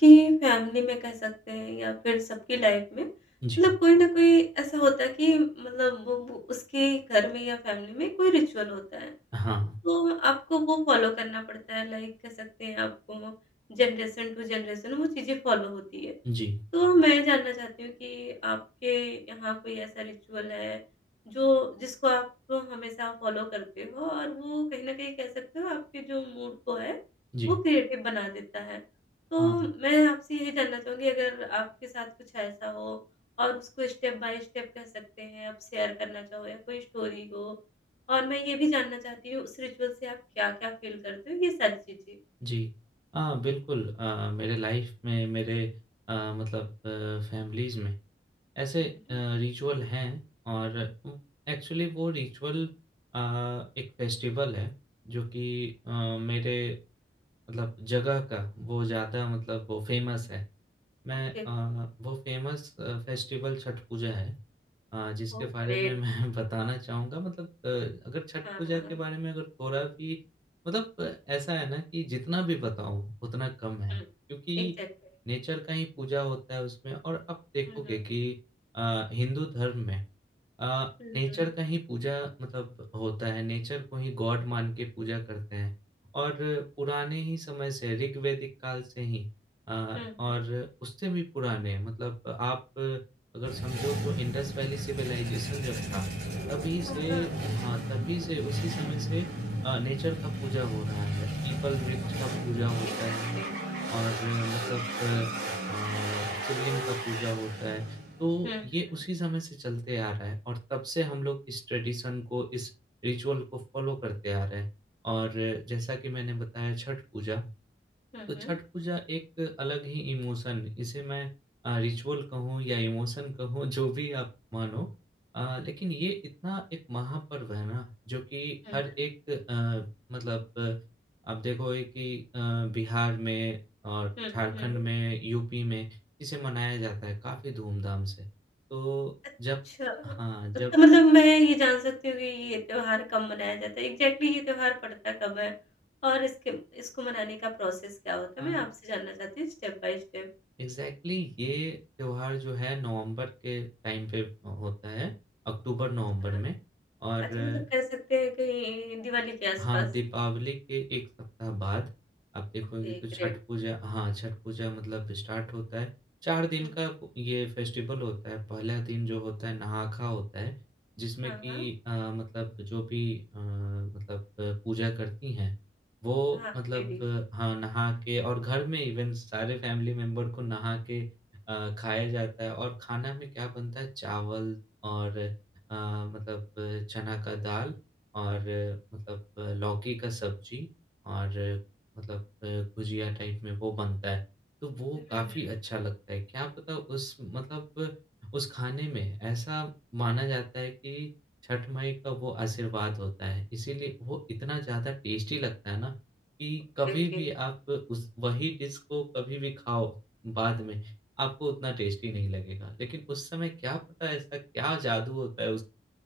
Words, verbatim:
कि फैमिली में कह सकते हैं या फिर सबकी लाइफ में जी। मतलब कोई ना कोई ऐसा होता है कि मतलब वो वो उसके घर में या फैमिली में कोई रिचुअल होता है। हाँ। तो आपको वो फ़ॉलो करना पड़ता है लाइक कह सकते हैं आपको जनरेशन टू जनरेशन वो चीज़ें फ़ॉलो होती है। जी। तो मैं जानना चाहती हूँ कि आपके यहाँ कोई ऐसा रिचुअल है जो जिसको आप हमेशा फ़ॉलो करते हो और वो कहीं न कहीं कह सकते हो आपके जो मूड को है, वो जी। क्रिएटिव बना देता है। तो हाँ। मैं आपसे यही जानना चाहूँगी अगर आपके साथ कुछ ऐसा हो और उसको स्टेप बाय स्टेप कह सकते हैं आप शेयर करना चाहो या कोई स्टोरी हो और मैं ये भी जानना चाहती हूँ उस रिचुअल से आप क्या-क्या फ़ील करते हो? ये सारी चीज़ें। जी। हाँ, बिल्कुल अ, मेरे लाइफ़ में मेरे अ, मतलब अ, फैमिलीज़ में ऐसे अ, रिचुअल हैं और उम, एक्चुअली वो रिचुअल अ, एक फेस्टिवल है जो कि अ, मेरे मतलब जगह का वो ज़्यादा मतलब वो फ़ेमस है। मैं ओके, अ, वो फ़ेमस अ, फेस्टिवल छठ पूजा है अ, जिसके ओह बारे में ग्रेट! मैं बताना चाहूँगा मतलब अ, अगर छठ हाँ, पूजा के हाँ। बारे में अगर थोड़ा भी मतलब अ, ऐसा है ना कि जितना भी बताऊँ उतना कम है। हुँ, क्योंकि एग्ज़ैक्टली। नेचर का ही पूजा होता है उसमें और आप हुँ, देखोगे हुँ। कि अ, हिंदू धर्म में अ, हुँ, नेचर हुँ। का ही पूजा मतलब होता है, नेचर को ही गॉड मान के पूजा करते हैं। और पुराने ही समय से ऋग्वेदिक काल से ही अ, हुँ, हुँ। और उससे भी पुराने मतलब आप अगर समझो तो इंडस वैली सिविलाइजेशन जब था, तभी से हाँ, हाँ, तभी से उसी समय से अ, नेचर का पूजा हो रहा है। पीपल वृक्ष का पूजा होता है एग्ज़ैक्टली। और मतलब अ, शिवलिंग का पूजा होता है। तो हुँ, ये हुँ। उसी समय से चलते आ रहा है और तब से हम लोग इस ट्रेडिशन को, इस रिचुअल को फ़ॉलो करते आ रहे हैं। और जैसा कि मैंने बताया छठ पूजा, हुँ, तो हुँ। छठ पूजा एक अलग ही इमोशन इसे मैं अ, रिचुअल कहूँ या इमोशन कहूँ जो भी आप मानो अ, लेकिन ये इतना एक महापर्व है ना जो कि हुँ, हर हुँ। एक अ, मतलब अ, आप देखोगे कि अ, बिहार में और हुँ, झारखंड हुँ। में, यूपी में इसे मनाया जाता है काफ़ी धूमधाम से। तो जब अच्छा, हाँ, जब तो मतलब मैं ये जान सकती हूँ कि ये त्योहार कब मनाया जाता है? एग्ज़ैक्टली ये त्योहार पड़ता कब है? और इसके इसको मनाने का प्रोसेस क्या होता है? मैं हाँ, आपसे जानना चाहती हूँ स्टेप बाय स्टेप। एग्ज़ैक्टली ये त्योहार जो है नवंबर के टाइम पे होता है, अक्टूबर-नवंबर हाँ, में और अच्छा मतलब कह सकते हैं कि दिवाली के हाँ, आस-पास। दीपावली के एक सप्ताह बाद आप देखोगे ओके, तो छठ ग्रेट। पूजा हाँ, छठ पूजा मतलब स्टार्ट होता है। चार दिन हुँ, का प ये फेस्टिवल होता है। पहला दिन जो होता है नहा-खा होता है, जिसमें हाँ, हाँ। कि अ, मतलब जो भी अ, मतलब अ, पूजा करती हैं, वो हाँ, मतलब लेडीज़। अ, हाँ, नहा के और घर में इवेन सारे फैमिली मेंबर को नहा के अ, खाया जाता है और खाना में क्या बनता है चावल और अ, मतलब अ, चना का दाल और मतलब अ, लौकी का सब्जी और मतलब अ, गुजिया टाइप में वो बनता है। तो वो हुँ, काफ़ी हुँ। अच्छा लगता है। क्या पता उस मतलब उस खाने में ऐसा माना जाता है कि छठ माई का वो आशीर्वाद होता है। इसीलिए वो इतना ज़्यादा टेस्टी लगता है ना कि ओके, कभी ओके। भी आप उस वही डिश को कभी भी खाओ बाद में, आपको उतना टेस्टी नहीं लगेगा। लेकिन उस समय क्या पता ऐसा क्या जादू होता है उस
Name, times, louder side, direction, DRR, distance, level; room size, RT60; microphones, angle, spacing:
voice 1, 0.0-3.1 3.6-9.1 9.8-13.3 13.7-16.1 16.7-20.8 21.3-25.3 25.5-27.0 27.5-28.8 29.3-31.7 31.9-32.1 32.3-33.0 33.4-34.9 35.2-37.5 38.1-42.2 61.3-61.4 65.3-65.9 68.4-68.8 73.9-74.0 74.6-74.9 81.0-81.4 89.9-90.1 96.9-97.3 102.5-102.6 103.3-104.0 108.4-108.6 118.1-118.5 128.7-128.8 134.2-134.8 139.8-140.1 140.7-145.5 146.0-150.3 157.4-159.9 162.8-163.3 171.2-171.6 176.4-177.0 195.1-195.2 206.9-207.2, equal, 40° left, 2 dB, 2.5 m, -27 dB
voice 2, 9.3-9.8 16.2-16.6 27.3-27.6 29.4-29.6 42.4-42.7 43.1-45.8 46.1-47.9 48.6-50.2 50.4-51.2 51.5-52.7 53.1-54.7 55.0-56.8 57.5-60.4 61.0-64.4 64.9-70.2 70.6-74.0 74.3-74.7 75.3-78.4 78.7-80.0 80.6-85.7 86.1-89.3 89.7-93.0 93.3-96.1 96.5-99.3 99.6-103.4 103.9-112.7 113.0-114.7 115.0-117.5 118.3-121.3 121.6-124.9 125.3-130.8 131.2-133.6 133.8-135.9 136.2-138.3 138.7-139.1 139.4-139.6 140.0-140.7 148.4-148.6 150.6-155.1 155.4-156.6 157.0-157.6 159.6-161.1 161.4-161.9 162.3-165.9 166.2-170.6 171.0-175.5 176.0-181.1 181.5-184.6 184.8-185.3 185.7-187.7 188.1-190.7 191.0-191.6 191.9-194.2 194.6-197.9 198.3-201.1 201.5-206.0 206.4-210.0 210.2-215.6, right 1 dB, 25° right, 1 dB, 1.5 m, -33 dB
sound 1, 93.4-108.7, right 1 dB, 70° right, 3.9 m, -34 dB
8.2 x 5.1 x 5.4 m, 0.27 s
head